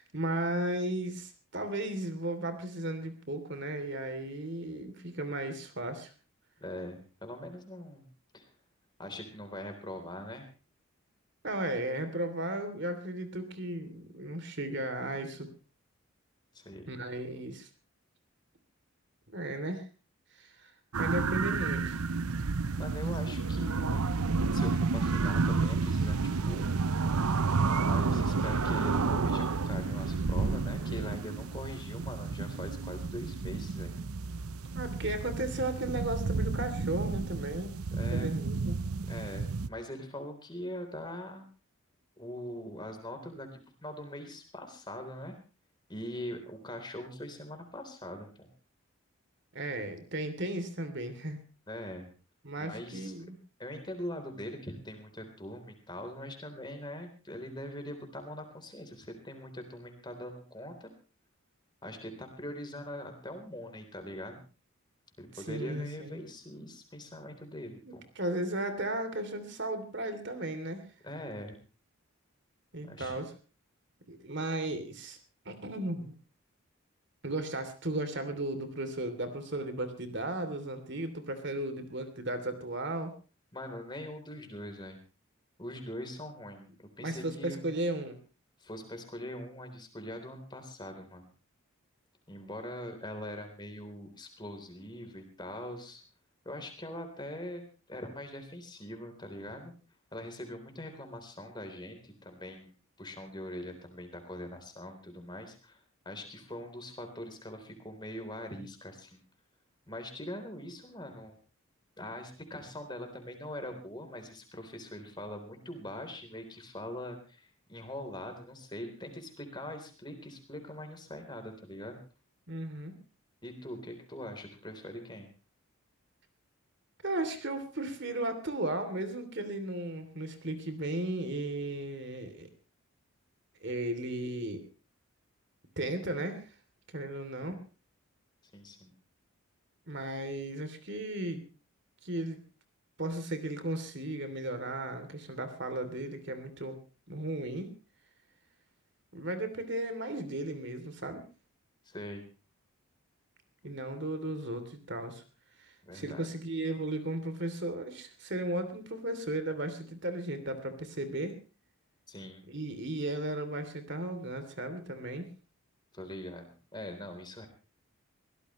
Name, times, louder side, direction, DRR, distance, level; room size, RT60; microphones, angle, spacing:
voice 1, 0.0-6.1 11.4-15.5 16.9-17.7 19.3-19.9 20.4-20.7 21.0-22.0 34.7-38.8 49.5-51.4 52.4-53.4 65.3-66.2 67.9-70.9 72.7-73.3 74.1-75.2 75.4-76.1 77.2-83.1 87.0-88.2 122.5-123.0 127.0-132.5 133.6-134.6 135.8-136.5 136.9-137.6 139.9-141.4 142.0-142.4 143.0-146.8 147.1-147.7 149.1-151.2 153.6-155.2 155.9-161.4 162.5-165.3, right 1 dB, 50° right, 9 dB, 3.1 m, -35 dB
voice 2, 6.6-8.0 8.3-8.5 9.0-10.5 16.5-16.9 22.8-24.1 24.5-26.6 27.8-34.0 37.9-38.3 39.1-41.5 42.2-43.5 43.8-45.3 45.9-48.5 51.7-52.1 52.6-53.1 53.6-60.9 61.8-64.4 65.2-68.0 71.0-71.6 72.8-73.2 83.5-85.0 85.6-86.7 87.0-87.6 88.6-91.3 92.3-96.0 96.5-99.7 100.1-102.7 103.0-105.8 106.1-109.2 109.9-111.3 112.0-122.0 123.4-125.3 137.4-137.5 138.5-138.9 151.8-152.3 155.8-156.3 162.1-162.4 165.9-167.5, left 1 dB, 20° left, 6 dB, 3.8 m, -42 dB
sound 1, 20.9-39.7, right 4 dB, 85° right, 0.7 m, -31 dB
23.0 x 17.5 x 3.2 m, 0.34 s
head